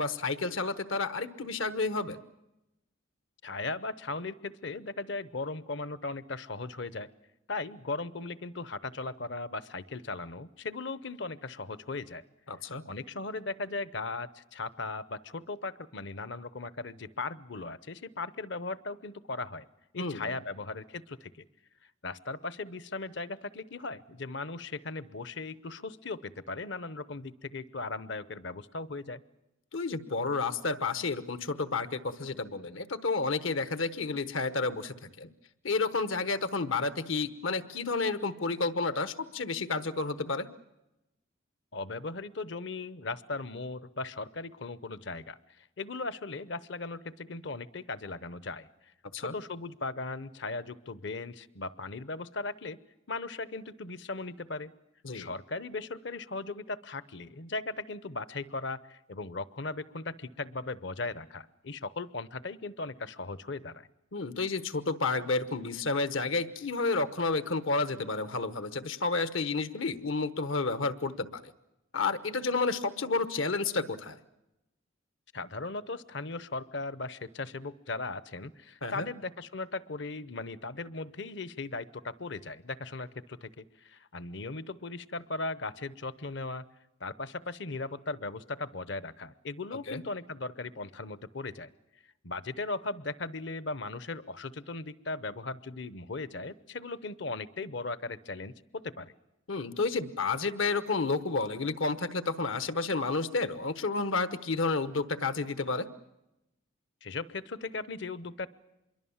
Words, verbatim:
বা সাইকেল চালাতে তারা আরেকটু বেশি আগ্রহী হবেন? ছায়া বা ছাউনির ক্ষেত্রে দেখা যায় গরম কমানোটা অনেকটা সহজ হয়ে যায়। তাই গরম কমলে কিন্তু হাঁটাচলা করা বা সাইকেল চালানো সেগুলোও কিন্তু অনেকটা সহজ হয়ে যায়। আচ্ছা। অনেক শহরে দেখা যায় গাছ, ছাতা বা ছোট পার্ক মানে নানান রকম আকারের যে পার্কগুলো আছে সেই পার্কের ব্যবহারটাও কিন্তু করা হয় এই হুম। ছায়া ব্যবহারের ক্ষেত্র থেকে। রাস্তার পাশে বিশ্রামের জায়গা থাকলে কি হয় যে মানুষ সেখানে বসে একটু স্বস্তিও পেতে পারে, নানান রকম দিক থেকে একটু আরামদায়কের ব্যবস্থাও হয়ে যায়। তো এই যে বড় রাস্তার পাশে এরকম ছোট পার্কের কথা যেটা বললেন, এটা তো অনেকেই দেখা যায় কি এগুলি ছায়ায় তারা বসে থাকেন। তো এরকম জায়গায় তখন বাড়াতে কি মানে কি ধরনের এরকম পরিকল্পনাটা সবচেয়ে বেশি কার্যকর হতে পারে? অব্যবহৃত জমি, রাস্তার মোড় বা সরকারি কোনো কোনো জায়গা, এগুলো আসলে গাছ লাগানোর ক্ষেত্রে কিন্তু অনেকটাই কাজে লাগানো যায়। আচ্ছা। ছোট সবুজ বাগান, ছায়াযুক্ত বেঞ্চ বা পানির ব্যবস্থা রাখলে মানুষরা কিন্তু একটু বিশ্রামও নিতে পারে। জি। সরকারি বেসরকারি সহযোগিতা থাকলে জায়গাটা কিন্তু বাছাই করা এবং রক্ষণাবেক্ষণটা ঠিকঠাকভাবে বজায় রাখা, এই সকল পন্থাটাই কিন্তু অনেকটা সহজ হয়ে দাঁড়ায়। হুম, তো এই যে ছোট পার্ক বা এরকম বিশ্রামের জায়গায় কিভাবে রক্ষণাবেক্ষণ করা যেতে পারে ভালোভাবে? যাতে সবাই আসলে এই জিনিসগুলি উন্মুক্তভাবে ব্যবহার করতে পারে। আর এটার জন্য মানে সবচেয়ে বড় চ্যালেঞ্জটা কোথায়? সাধারণত স্থানীয় সরকার বা স্বেচ্ছাসেবক যারা আছেন হ্যাঁ, হ্যাঁ। তাদের দেখাশোনাটা করেই মানে তাদের মধ্যেই যে সেই দায়িত্বটা পড়ে যায় দেখাশোনার ক্ষেত্র থেকে। আর নিয়মিত পরিষ্কার করা, গাছের যত্ন নেওয়া, তার পাশাপাশি নিরাপত্তার ব্যবস্থাটা বজায় রাখা, এগুলোও ওকে। কিন্তু অনেকটা দরকারি পন্থার মধ্যে পড়ে যায়। বাজেটের অভাব দেখা দিলে বা মানুষের অসচেতন দিকটা ব্যবহার যদি হয়ে যায় সেগুলো কিন্তু অনেকটাই বড় আকারের চ্যালেঞ্জ হতে পারে। হুম, তো এই যে বাজেট বা এরকম লোকবল এগুলি কম থাকলে তখন আশেপাশের মানুষদের অংশগ্রহণ বাড়াতে কি ধরনের উদ্যোগটা কাজে দিতে পারে? সেসব ক্ষেত্র থেকে আপনি যে উদ্যোগটা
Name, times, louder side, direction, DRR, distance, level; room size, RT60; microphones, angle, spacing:
voice 1, 0.0-2.2 12.5-12.8 19.9-20.3 29.7-35.3 35.6-40.5 49.1-49.3 55.0-55.3 64.1-71.4 71.9-74.2 78.8-79.1 89.9-90.0 99.5-105.9, left 3 dB, 80° left, 13 dB, 1.2 m, -31 dB
voice 2, 3.4-7.1 7.5-12.2 12.8-19.7 19.9-21.3 22.0-29.2 41.7-48.7 49.2-52.8 53.1-54.7 55.1-63.9 75.3-86.6 87.0-91.7 92.2-99.1 107.0-108.5, left 3 dB, 60° left, 17 dB, 0.8 m, -38 dB
26.0 x 22.5 x 7.3 m, 0.92 s
head